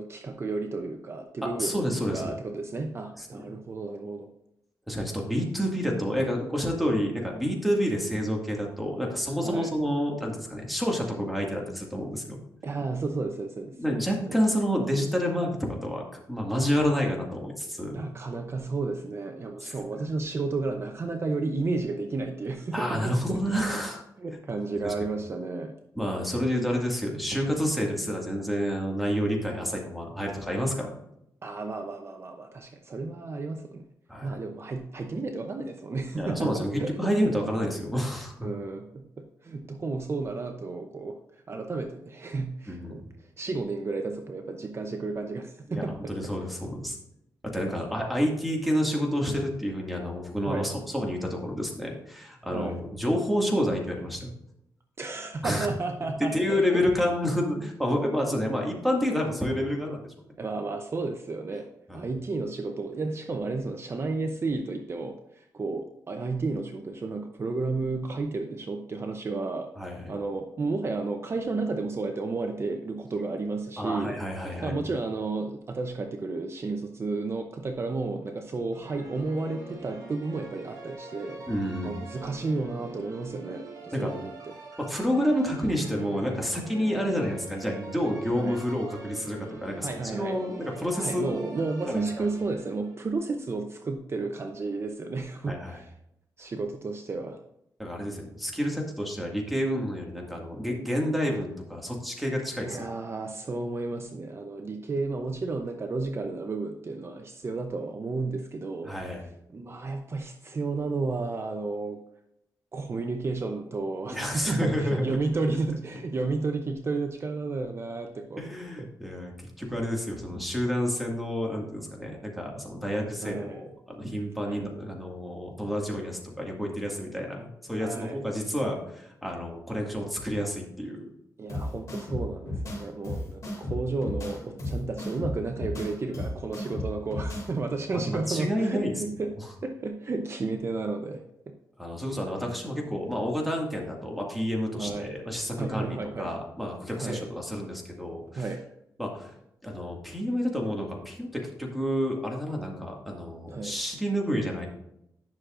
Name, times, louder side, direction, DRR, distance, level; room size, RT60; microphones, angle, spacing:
voice 1, 0.0-4.3 9.4-9.7 12.6-13.7 14.3-14.4 17.9-23.0 23.3-23.8 24.2-25.7 31.4-33.8 34.2-37.1 38.4-46.1 46.8-46.9 47.5-48.0 50.5-50.7 52.5-52.8 55.0-56.8 60.4-61.6 61.9-69.7 70.1-74.2 74.6-81.4 81.8-84.5 88.3-88.6 89.8-90.4 91.0-95.9 96.4-97.4 102.7-109.0 109.5-112.0 112.7-118.5 118.8-118.9 123.2-123.6 124.4-124.7 127.8-128.2 131.4-139.3 139.6-141.2 144.8-145.1 145.6-146.3 146.9-147.2 148.4-148.6 153.5-153.8, right 3 dB, 40° right, 5 dB, 0.7 m, -32 dB
voice 2, 1.4-2.3 3.2-3.5 4.9-12.4 13.8-18.0 19.6-19.7 22.7-24.0 24.8-24.9 26.0-30.9 34.1-34.3 36.2-38.5 42.7-43.0 45.8-47.0 47.4-54.3 55.4-55.7 56.3-60.0 61.9-62.0 69.8-70.1 73.8-74.8 81.5-81.9 83.9-84.1 84.8-91.4 91.8-92.0 95.5-95.8 97.8-102.9 108.9-109.2 114.1-115.0 118.4-123.7 124.0-131.1 137.9-138.9 141.8-148.4 149.0-149.3 149.6-154.7, equal, ahead, -1 dB, 2.0 m, -29 dB
sound 1, 78.7-93.0, right 3 dB, 65° right, 2.9 m, -44 dB
sound 2, 131.5-137.5, left 1 dB, 50° left, 3.0 m, -34 dB
10.5 x 6.3 x 2.5 m, 0.79 s
cardioid pair, 90°, 7 cm